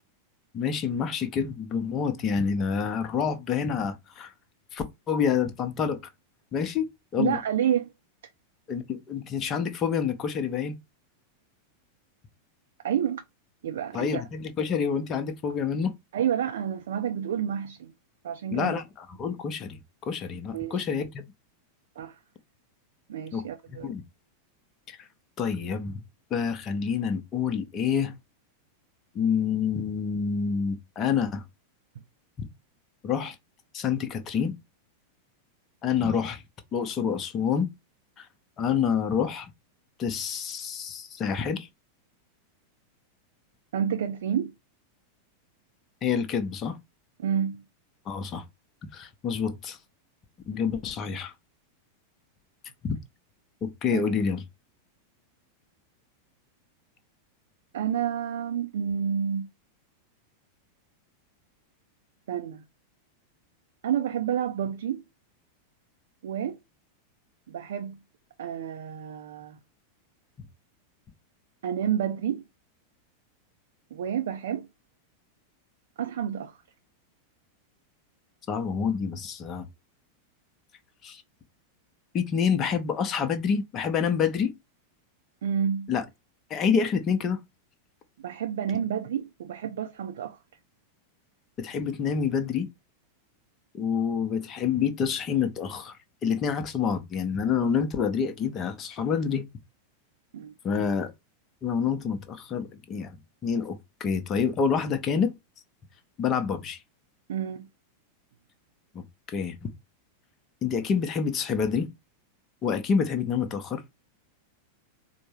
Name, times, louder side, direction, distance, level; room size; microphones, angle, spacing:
voice 1, 0.5-4.3 4.7-6.0 6.5-7.4 8.7-10.8 13.9-15.9 18.5-19.8 20.1-21.2 23.3-24.0 24.9-25.0 25.4-26.0 26.3-28.1 29.1-31.4 32.4-32.5 33.0-33.4 33.7-34.5 35.8-36.4 36.7-37.7 38.2-38.3 38.6-39.5 40.0-41.7 46.0-46.8 48.1-48.4 48.9-49.8 50.5-51.3 52.8-53.0 53.6-54.4 78.5-79.7 81.0-81.2 82.1-84.5 85.9-86.0 86.5-87.4 91.6-92.7 93.7-96.0 96.2-99.5 100.6-101.1 101.6-105.3 106.2-106.8 108.9-109.7 110.6-111.9 112.6-113.8, left 6 dB, 30° left, 0.7 m, -27 dB
voice 2, 7.2-7.9 12.8-13.2 13.6-14.2 16.1-17.9 18.2-18.8 20.5-20.8 22.0-22.1 23.1-23.9 43.7-44.5 47.2-47.6 53.9-54.0 57.7-59.5 62.3-62.6 63.8-65.0 66.2-66.6 67.5-68.0 68.4-69.6 71.6-72.4 73.9-74.7 76.0-76.5 85.4-85.9 88.2-90.4 100.3-100.5 107.3-107.7, right 9 dB, 60° right, 0.4 m, -29 dB
4.3 x 2.1 x 3.1 m
figure-of-eight pair, 90°, 0 cm